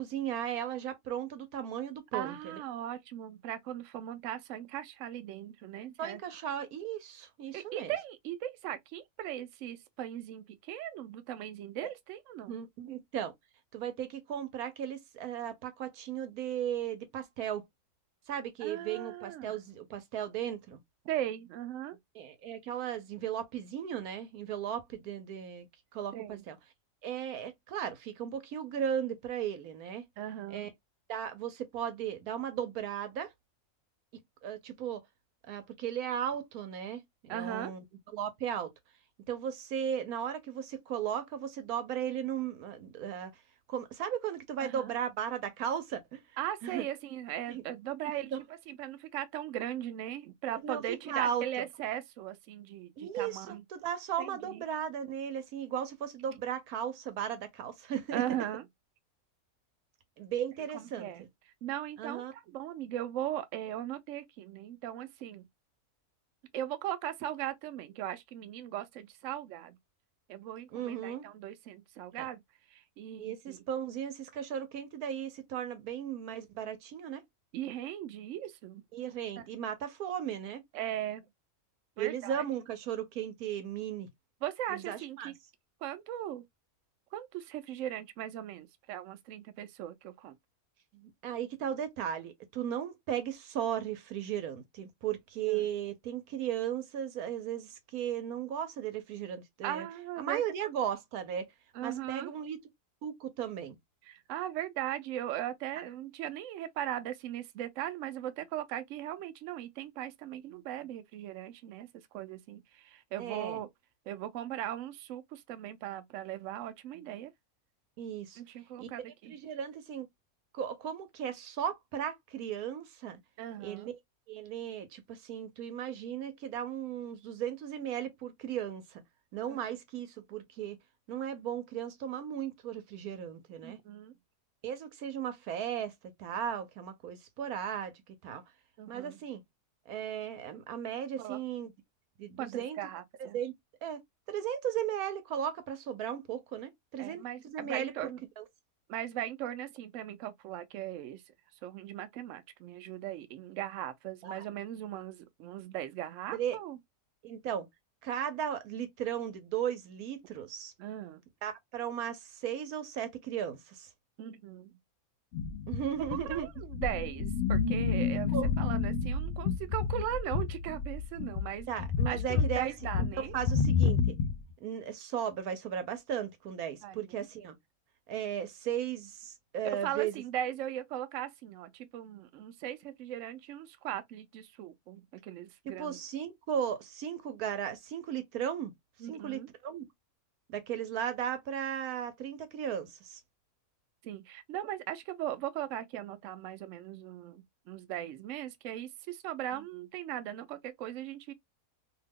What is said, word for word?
cozinhar ela já pronta do tamanho do pão, entendeu? Ah, ótimo. Pra quando for montar, só encaixar ali dentro, né? Só Certo. encaixar isso, isso E, e mesmo. tem, e tem saquinho pra esses pãezinhos pequenos, do tamanhozinho deles? Tem ou não? Hum, Então, tu vai ter que comprar aqueles ah, pacotinho de, de pastel. Sabe que vem o pastel, Ah, o pastel dentro? sei. Aham, É, é aquelas envelopezinho, né? Envelope de, de- que coloca o sei. pastel. É, é claro, fica um pouquinho grande para ele, né? Aham. É, dá- você pode dar uma dobrada e ah, tipo, ah, porque ele é alto, né? É Aham. um envelope alto. Então você, na hora que você coloca, você dobra ele num, ah, ah, como- sabe quando que tu vai Aham. dobrar a barra da calça? Ah, sei, assim, é, é dobrar ele tipo assim, pra não ficar tão grande, né? Pra Não poder fica tirar aquele alto. excesso, assim, de, de Isso, tamanho. tu dá só uma Entendi. dobrada nele, assim, igual se fosse dobrar a calça, bara da calça. Aham, Bem sei como que é. interessante. Não, então Aham. tá bom, amiga, eu vou, é, eu anotei aqui, né? Então, assim, eu vou colocar salgado também, que eu acho que menino gosta de salgado. Eu vou encomendar, Uhum. então, dois centos de É. salgado. E esses E, pãozinhos, esses cachorro-quente, daí se torna bem mais baratinho, né? e rende isso? E rende, e mata a fome, né? É Eles amam um verdade. cachorro-quente mini. Você Eles acha, acham assim, que massa. quanto. Quantos refrigerantes, mais ou menos, para umas trinta pessoas que eu compro? Aí que tá o detalhe. Tu não pegue só refrigerante, Ah, porque tem crianças, às vezes, que não gostam de refrigerante. É, a Ah, verdade. maioria gosta, né? Mas pega Aham. um litro de suco também. Ah, verdade. Eu, eu até não tinha nem reparado assim nesse detalhe, mas eu vou até colocar aqui realmente não. E tem pais também que não bebem refrigerante, né? Essas coisas assim. Eu É, vou, eu vou comprar uns sucos também para para levar. Ótima ideia. Não isso. tinha E colocado aqui. refrigerante, assim, co- como que é só para criança, Aham. ele, ele, tipo assim, tu imagina que dá uns duzentos mililitros por criança. Não mais que isso, porque não é bom criança tomar muito refrigerante, né? Uhum. Mesmo que seja uma festa e tal, que é uma coisa esporádica e tal. Mas Uhum. assim, é, a média Ó, assim de quantas duzentos a garrafas você acha? trezentos, é, trezentos mililitros, coloca para sobrar um pouco, né? É, mas trezentos vai em mililitros por torno. criança. Mas vai em torno assim, para mim calcular, que é esse. Sou ruim de matemática, me ajuda aí. Em garrafas, mais ou menos umas, uns dez garrafas? Tre- ou- Então, cada litrão de dois litros Ah, dá para umas seis ou sete crianças. uhum. Vou comprar uns dez porque é, você Pô, falando assim, eu não consigo calcular não, de cabeça não, mas tá, mas acho que é que uns daí dez assim, dá, então né? faz o seguinte, n- sobra, vai sobrar bastante com dez, Vai, porque né? assim, ó, é, seis Eu é, falo assim, vezes, dez eu ia colocar assim, ó, tipo um- uns seis refrigerantes e uns quatro litros de suco, aqueles tipo, granos. cinco, cinco, gara, cinco litrão, cinco Uhum. litrão, daqueles lá dá para trinta crianças. Sim. Não, mas acho que eu vou, vou colocar aqui, anotar mais ou menos um- uns dez meses, que aí se sobrar não tem nada, não qualquer coisa a gente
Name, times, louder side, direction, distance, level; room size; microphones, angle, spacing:
voice 1, 0.0-2.6 6.0-7.9 12.5-13.3 13.7-17.6 18.3-20.8 22.1-25.7 25.9-26.6 27.0-30.0 30.5-30.7 31.1-33.3 34.4-35.0 35.5-37.8 38.1-38.7 39.3-43.3 43.7-46.2 46.6-46.8 47.5-47.6 48.2-48.4 50.5-51.6 53.0-58.2 60.2-61.1 62.0-62.3 70.7-71.3 72.2-72.3 73.2-77.2 78.9-80.6 82.0-84.1 84.7-85.3 90.9-99.9 100.2-101.5 101.8-102.6 103.0-103.8 113.2-113.6 118.0-118.4 118.8-118.9 119.3-120.1 120.5-123.2 123.6-123.9 124.3-129.0 129.3-130.8 131.1-133.8 134.6-135.9 136.2-137.9 138.2-138.4 138.9-139.4 139.9-141.7 142.2-142.8 143.2-143.5 143.8-144.0 144.3-147.9 148.4-148.5 154.2-154.4 156.3-156.6 157.2-157.7 158.0-160.7 161.4-163.9 165.7-166.5 168.3-168.5 171.7-172.7 173.0-174.2 174.6-177.6 178.1-180.2 185.7-188.7 189.1-189.9 190.5-193.2 199.5-199.6, right 9 dB, 90° right, 1.2 m, -36 dB
voice 2, 2.1-6.2 7.5-12.5 18.6-19.6 21.1-22.0 26.1-26.4 30.2-30.7 37.3-37.7 44.6-44.9 46.4-53.6 54.2-54.6 58.1-58.6 60.7-61.2 61.6-65.5 66.5-69.8 70.3-72.4 72.7-73.6 77.5-78.8 80.7-81.3 82.0-82.4 84.4-85.3 85.8-86.4 87.1-90.3 95.5-95.6 99.6-100.4 101.7-102.3 104.0-113.7 114.1-117.3 118.4-119.4 123.4-123.9 129.5-129.6 133.6-134.1 138.8-139.2 141.2-141.4 142.4-143.4 147.0-148.2 148.9-151.2 151.6-156.8 160.8-161.2 164.2-164.8 166.3-168.3 168.6-171.7 172.1-173.4 176.8-177.0 179.6-186.0 189.0-189.5 194.0-201.3, right 12 dB, 70° right, 0.8 m, -39 dB
sound 1, 165.3-174.5, left 5 dB, 70° left, 0.8 m, -30 dB
2.8 x 2.2 x 3.4 m
omnidirectional pair, 1.5 m